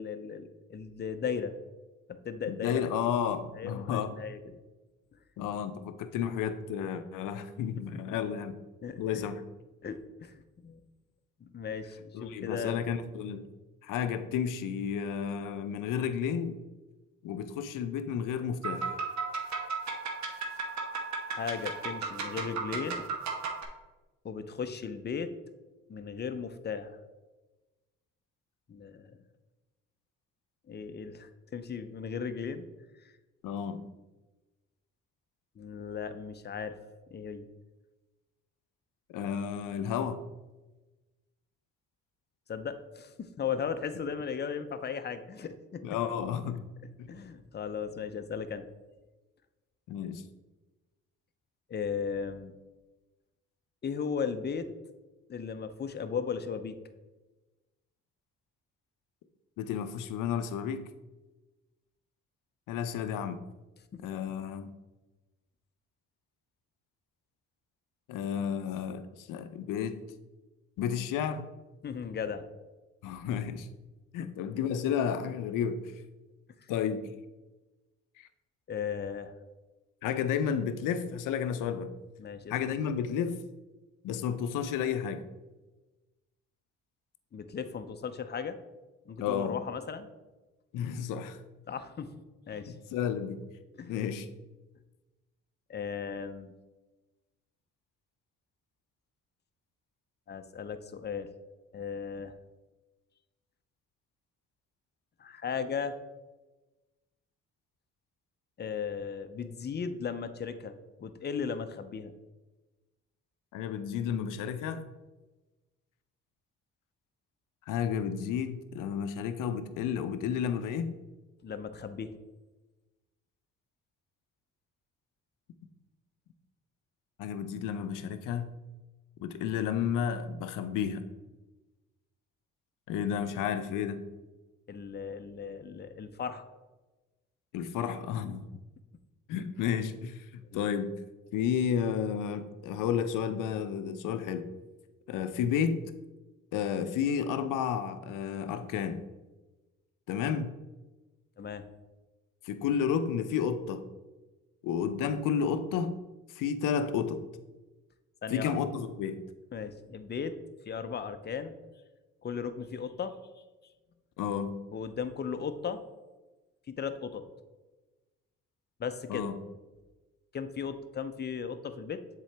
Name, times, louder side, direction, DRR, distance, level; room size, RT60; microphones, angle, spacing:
voice 1, 0.0-1.5 2.1-2.8 3.5-4.6 8.8-9.2 9.8-10.8 11.4-12.8 21.3-23.1 24.2-25.3 25.9-27.0 28.7-29.2 30.7-32.7 35.6-36.8 37.1-37.5 42.5-45.8 47.1-48.7 51.7-52.5 53.8-54.7 55.3-56.8 63.9-64.0 71.8-72.5 78.7-79.3 82.2-82.5 87.3-88.6 89.1-90.1 91.7-92.2 92.5-92.8 93.8-93.9 95.7-96.5 100.3-101.3 101.7-102.3 105.2-105.9 108.6-112.1 121.4-122.1 134.7-136.4 151.4-151.6 158.2-158.5 159.5-160.4 160.6-161.6 162.2-163.2 164.7-165.8 166.7-167.2 168.8-169.3 170.3-172.0, left 6 dB, 30° left, 10 dB, 0.6 m, -36 dB
voice 2, 2.5-4.2 5.4-8.6 9.0-9.5 12.1-13.5 13.8-16.5 17.2-18.9 33.4-33.9 39.1-40.2 45.8-46.7 47.0-47.1 49.9-50.3 59.6-60.9 62.7-63.4 64.0-64.7 68.1-70.0 70.8-71.5 73.0-73.7 74.1-75.9 76.7-77.1 78.2-78.3 80.0-81.9 82.5-83.4 84.0-85.3 89.2-89.6 90.7-91.4 92.7-93.4 93.9-94.3 113.5-114.8 117.7-120.9 127.2-128.5 129.2-131.0 132.9-134.1 137.5-138.5 139.3-141.0 141.3-144.5 145.1-145.8 146.5-149.1 150.1-150.5 152.4-153.8 154.6-156.0 156.3-157.2 158.3-159.2 164.2-164.6 169.1-169.4, left 8 dB, 75° left, 10 dB, 0.6 m, -32 dB
sound 1, 18.6-23.6, right 4 dB, 60° right, 1.1 m, -35 dB
7.4 x 3.8 x 3.3 m, 1.1 s
supercardioid pair, 55°, 33 cm